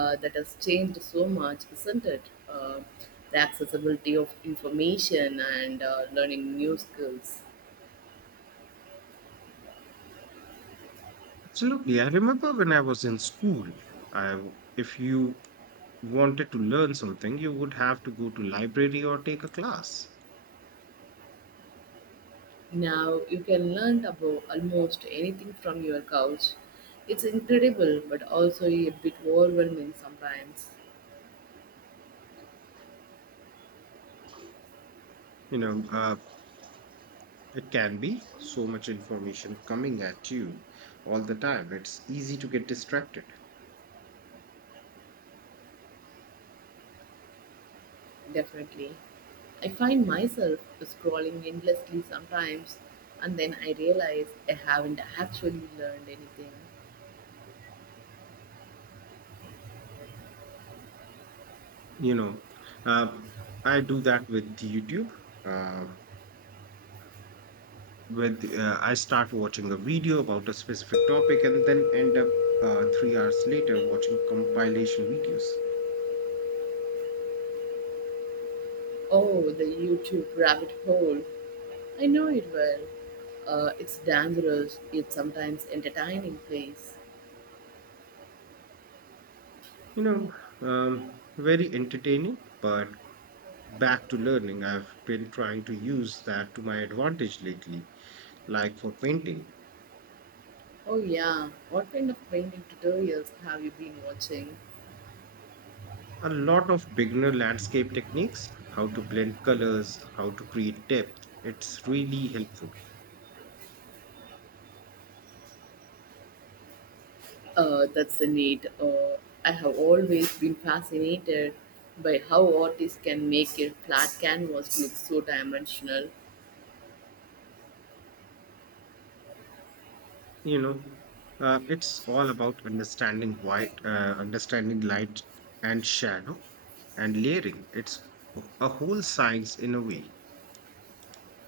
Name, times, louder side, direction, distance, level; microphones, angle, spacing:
voice 1, 0.0-1.6 1.9-2.2 2.5-2.8 3.3-7.2 22.7-25.4 25.6-26.5 27.1-28.9 29.2-29.9 30.2-30.4 48.3-48.9 49.6-50.6 51.0-52.6 53.2-56.0 79.1-81.2 82.0-82.9 83.5-83.7 84.1-86.7 100.9-102.5 102.8-104.5 108.1-108.3 117.6-119.2 119.4-121.5 122.0-126.1 133.6-133.7, right 5 dB, 45° right, 0.4 m, -27 dB
voice 2, 11.5-13.8 14.1-15.4 16.0-20.1 35.5-36.2 37.5-43.2 62.0-63.3 63.6-66.0 68.1-72.3 72.6-75.6 90.0-93.0 93.7-99.5 106.2-111.1 111.4-112.7 130.4-131.0 131.4-135.2 135.6-136.4 137.0-138.0 138.3-140.1, right 4 dB, 90° right, 0.8 m, -29 dB
Pee - Pinkeln, 32.1-32.9 34.3-34.6 35.6-40.4, right 3 dB, 30° right, 6.4 m, -57 dB
sound 1, 70.9-85.9, left 6 dB, 80° left, 0.5 m, -29 dB
head